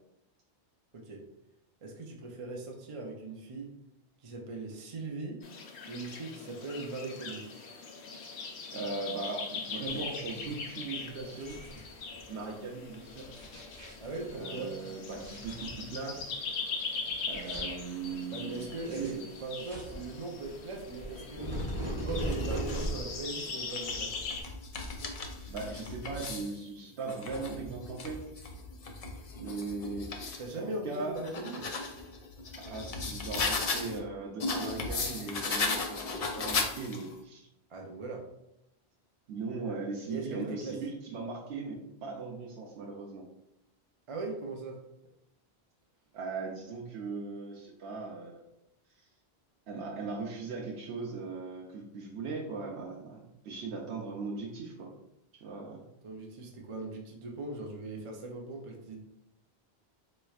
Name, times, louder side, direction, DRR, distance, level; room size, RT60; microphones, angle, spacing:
voice 1, 0.9-1.3 1.8-3.7 4.2-5.4 5.9-7.5 14.0-14.7 18.3-21.6 21.9-24.2 30.4-31.7 34.8-35.2 37.7-38.2 40.1-40.8 44.1-44.8 56.0-59.0, right 3 dB, 40° right, 1 dB, 0.5 m, -40 dB
sound 1, 5.4-24.4, left 4 dB, 85° left, 0.9 m, -41 dB
voice 2, 8.7-11.6 12.3-13.3 14.3-16.3 17.2-19.2 25.5-28.3 29.4-30.2 30.6-31.2 32.6-37.5 39.3-43.3 46.1-48.4 49.0-49.1 49.7-54.9 55.4-55.8, right 4 dB, 85° right, -2 dB, 0.9 m, -39 dB
Paper Rubbing and Flipping, 9.9-10.2 10.5-10.6 11.1-12.2 13.0-14.4 15.1-16.2 16.6-16.7 17.1-18.1 18.5-23.2 23.5-24.4 24.7-26.4, right 1 dB, 15° right, 1.2 m, -39 dB
sound 2, 22.1-22.9 23.6-26.6 27.0-30.5 30.9-34.0 34.4-37.1, left 4 dB, 50° left, 0.5 m, -36 dB
4.2 x 3.2 x 2.3 m, 0.86 s
omnidirectional pair, 1.1 m